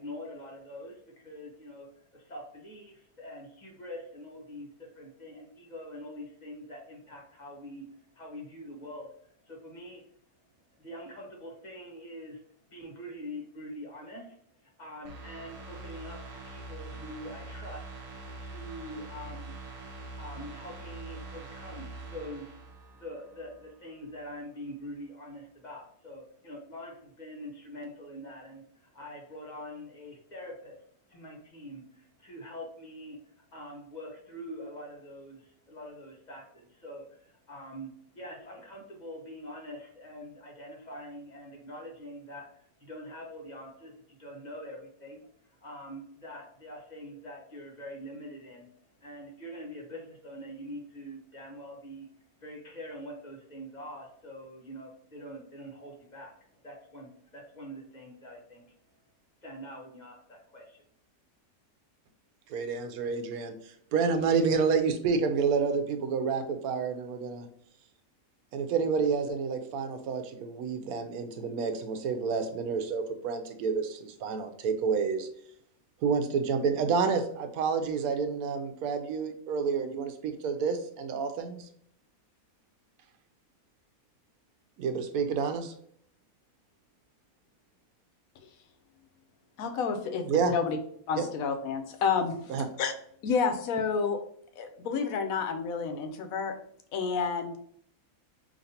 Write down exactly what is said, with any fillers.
ignored a lot of those because, you know, of self-belief and hubris and all these different things, and ego and all these things that impact how we how we view the world. So for me, the uncomfortable thing is being brutally brutally honest um, and opening up to people who I trust to um, um, help me overcome those the, the the things that I'm being brutally honest about. So you know, Lawrence has been instrumental in that, and I brought on a therapist to my team to help me um, work through a lot of those a lot of those factors. So um, yeah, it's uncomfortable being honest and identifying and acknowledging that you don't have all the answers, that you don't know everything, um, that there are things that you're very limited in. And if you're going to be a business owner, you need to damn well be very clear on what those things are, so you know they don't they don't hold you back. That's one that's one of the things that I think stand out when you ask that question. Great answer, Adrian. Brent, I'm not even going to let you speak. I'm going to let other people go rapid fire, and then we're going to, and if anybody has any like final thoughts, you can weave them into the mix, and we'll save the last minute or so for Brent to give us his final takeaways. Who wants to jump in? Adonis, apologies, I didn't um, grab you earlier. Do you want to speak to this and to all things? You able to speak, Adonis? I'll go if, if yeah. nobody wants yep. to go, Lance. Um, yeah, so believe it or not, I'm really an introvert. And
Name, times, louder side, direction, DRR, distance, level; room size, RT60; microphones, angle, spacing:
voice 1, 0.0-7.8 8.1-10.0 10.8-12.4 12.7-17.8 18.1-19.6 20.2-22.6 22.9-30.8 31.1-48.7 49.0-52.1 52.4-56.3 56.6-58.7 59.4-60.8, equal, 35° left, -1 dB, 0.9 m, -44 dB
sound 1, 15.0-23.7 24.1-24.2, right 2 dB, 40° right, 0.5 m, -44 dB
voice 2, 62.5-67.5 68.5-75.3 76.0-81.7 84.8-85.7 90.3-90.5 91.1-91.3 92.5-92.7, right 5 dB, 85° right, 7 dB, 1.1 m, -29 dB
voice 3, 89.6-90.8 91.1-92.9 93.2-94.2 94.6-96.5 96.9-97.6, left 5 dB, 75° left, 6 dB, 1.1 m, -30 dB
5.2 x 2.8 x 2.8 m, 0.65 s
omnidirectional pair, 1.5 m